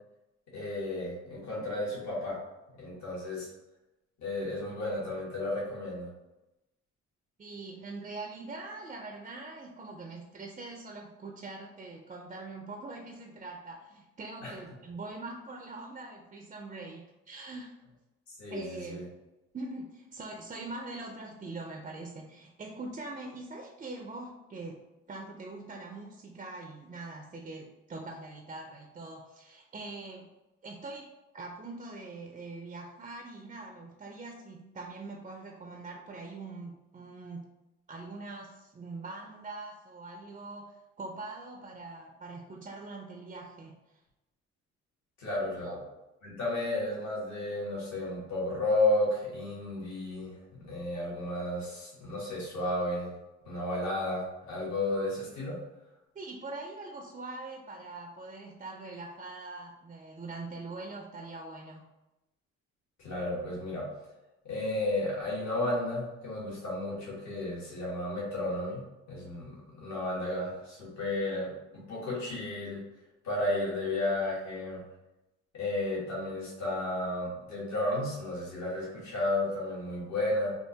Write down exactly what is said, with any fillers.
eh, en contra de su papá. Entonces, eh, es muy buena, también te la recomiendo. Y en realidad, la verdad es como que me estresé de solo escucharte contarme un poco de qué se trata. Creo que voy más por la onda de Prison Break. Sí, sí, Eh, sí. soy, soy más del otro estilo, me parece. Escúchame, ¿y sabes que vos que tanto te gusta la música y nada, sé que tocas la guitarra y todo, eh, estoy a punto de, de viajar y nada, me gustaría si también me puedes recomendar por ahí un, un- algunas bandas o algo copado para, para escuchar durante el viaje. Claro, claro. Cuéntame, ¿eres más de, no sé, un pop rock, indie, eh, algo más, no sé, suave, una balada, algo de ese estilo? Sí, por ahí algo suave para poder estar relajada de- durante el vuelo estaría bueno. Claro, pues mira, eh, hay una banda que me gusta mucho que se llama Metronomy. Es un- una banda súper, un poco chill para ir de viaje. Eh, también está The Drums, no sé si la has escuchado, también muy buena.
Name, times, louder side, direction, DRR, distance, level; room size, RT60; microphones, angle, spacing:
voice 1, 0.5-2.4 2.7-3.5 4.2-6.1 14.4-14.5 18.3-19.0 45.2-45.8 46.2-53.1 53.4-55.6 63.0-63.9 64.4-72.8 73.2-74.8 75.5-80.5, left 1 dB, 65° left, -5 dB, 1.4 m, -33 dB
voice 2, 7.4-17.7 18.5-19.1 19.5-24.8 25.1-30.3 30.6-31.1 31.3-37.5 37.9-43.8 45.6-45.7 56.2-61.9, right 3 dB, 25° right, 2 dB, 0.4 m, -43 dB
3.5 x 2.5 x 2.7 m, 0.97 s
cardioid pair, 90°, 30 cm